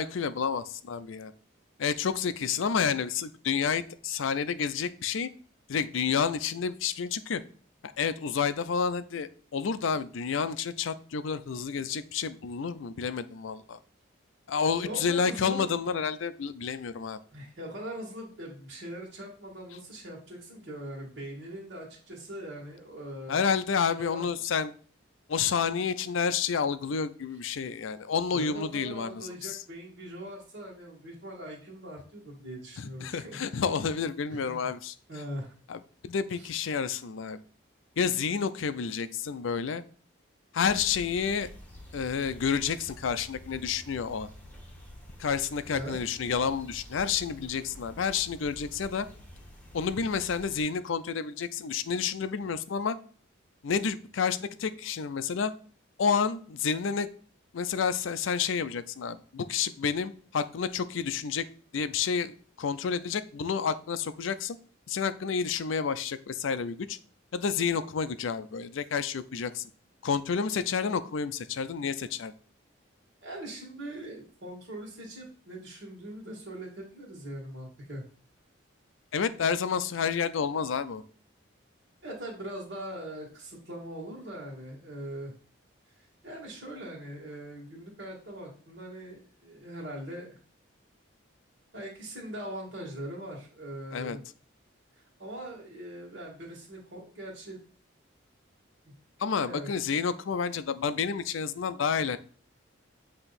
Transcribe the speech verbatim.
I Q ile bulamazsın abi yani. Evet çok zekisin ama yani dünyayı saniyede gezecek bir şey direkt dünyanın içinde hiçbir şey çıkıyor. Ya evet uzayda falan hadi olur da abi dünyanın içine çat diye o kadar hızlı gezecek bir şey bulunur mu bilemedim valla. O üç yüz elli I Q olmadığımdan herhalde bilemiyorum abi. Ya kadar hızlı bir şeylere çarpmadan nasıl şey yapacaksın ki yani beyninin de açıkçası yani. E, herhalde abi onu sen o saniye içinde her şeyi algılıyor gibi bir şey yani. Onunla uyumlu değil varsa. Beyin gücü varsa hani büyük ihtimalle I Q'un da artıyordur diye düşünüyorum. Olabilir bilmiyorum abi. Abi. Bir de bir iki şey arasında abi. Ya zihin okuyabileceksin böyle. Her şeyi e, göreceksin karşındaki ne düşünüyor o an. Karşısındaki hakkında ne düşünüyor, yalan mı düşünüyor. Her şeyini bileceksin abi. Her şeyini göreceksin ya da onu bilmesen de zihnini kontrol edebileceksin. Düşün, ne düşündüğünü bilmiyorsun ama ne karşındaki tek kişinin mesela o an zihnine ne mesela sen, sen şey yapacaksın abi. Bu kişi benim hakkımda çok iyi düşünecek diye bir şey kontrol edecek. Bunu aklına sokacaksın. Senin hakkında iyi düşünmeye başlayacak vesaire bir güç. Ya da zihin okuma gücü abi böyle. Direkt her şeyi okuyacaksın. Kontrolü mü seçerdin, okumayı mı seçerdin? Niye seçerdin? Yani şimdi kontrolü seçip ne düşündüğünü de söyletebiliriz yani mantıken. Evet her zaman her yerde olmaz abi o. Ya tabii biraz daha kısıtlama olur da yani. E, yani şöyle hani e, günlük hayatta baktığında hani herhalde ya ikisinin de avantajları var. E, evet. Ama e, yani birisini gerçi ama yani, bakın zihin okuma bence da, benim için en azından daha eğlenceli.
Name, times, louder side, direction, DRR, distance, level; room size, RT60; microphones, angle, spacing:
voice 1, 0.0-1.3 1.8-5.3 5.7-7.4 7.8-13.8 14.5-17.2 23.3-24.7 25.3-29.6 32.8-34.9 35.7-37.4 38.0-39.8 40.5-41.5 41.9-44.3 45.2-49.1 49.7-53.0 53.6-55.5 56.0-57.1 57.5-61.4 61.7-64.6 64.9-67.0 67.3-69.7 70.0-72.3 79.1-81.0 93.9-94.2 99.2-102.2, left 6 dB, 80° left, 13 dB, 0.5 m, -30 dB
voice 2, 14.8-15.7 17.3-23.4 24.0-24.3 28.3-33.4 34.3-34.7 35.1-35.5 36.4-36.5 45.7-46.0 73.2-78.0 82.0-85.3 86.2-90.4 91.7-94.2 95.0-97.6 99.4-99.7, equal, 60° right, -3 dB, 1.9 m, -41 dB
sound 1, 40.6-50.6, equal, 10° left, 1.1 m, -48 dB
7.8 x 2.9 x 4.1 m, 0.44 s
head